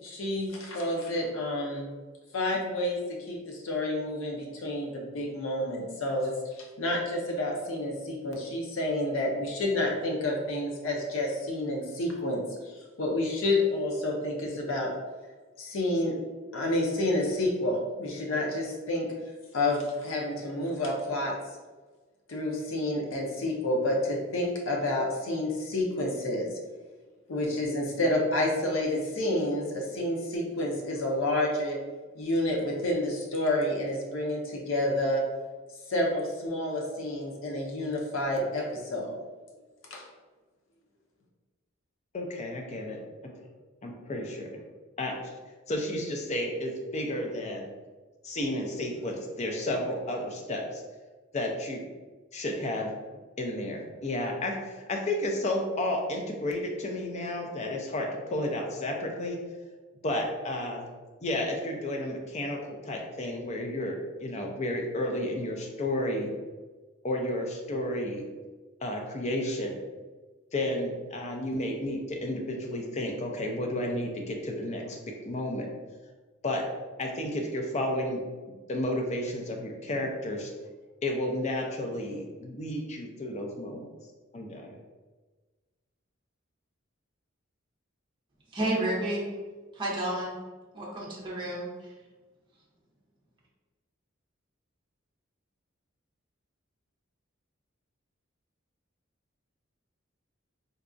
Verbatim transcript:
She calls it um, five ways to keep the story moving between the big moments. So it's not just about scene and sequence. She's saying that we should not think of things as just scene and sequence. What we should also think is about scene, I mean, seeing a sequel. We should not just think of having to move our plots through scene and sequel, but to think about scene sequences, which is instead of isolated scenes, a scene sequence is a larger unit within the story and is bringing together several smaller scenes in a unified episode. Okay, I get it. Okay, I'm pretty sure. Uh, so she's just saying it's bigger than scene and sequence. There's several other steps that you should have in there. Yeah, I I think it's so all integrated to me now that it's hard to pull it out separately. But uh, yeah, if you're doing a mechanical type thing where you're, you know, very early in your story or your story uh, creation, then uh, you may need to individually think, okay, what do I need to get to the next big moment? But I think if you're following the motivations of your characters, it will naturally lead you through those moments. I'm done. Hey, Ruby. Hi, Dawn. Welcome to the room.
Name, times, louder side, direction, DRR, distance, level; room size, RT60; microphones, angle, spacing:
voice 1, 0.0-1.9 2.3-12.4 13.0-14.9 15.6-16.2 16.5-19.1 19.5-21.4 22.3-26.5 27.3-31.8 32.2-35.2 35.9-39.2 39.9-40.0, left 1 dB, 75° left, -1 dB, 0.6 m, -29 dB
voice 2, 42.1-43.0 43.4-43.5 43.8-44.5 45.0-45.2 45.7-47.6 48.2-50.8 51.3-51.8 52.3-52.9 53.4-59.4 60.0-60.9 61.2-66.3 67.0-68.2 68.8-69.8 70.5-75.7 76.4-76.6 77.0-78.2 78.7-80.5 81.0-83.9 84.3-84.7, left 1 dB, 35° left, 2 dB, 0.5 m, -32 dB
voice 3, 88.5-89.2 89.7-90.3 90.7-91.7, right 1 dB, 25° right, -5 dB, 0.8 m, -30 dB
3.9 x 2.3 x 2.5 m, 1.3 s
head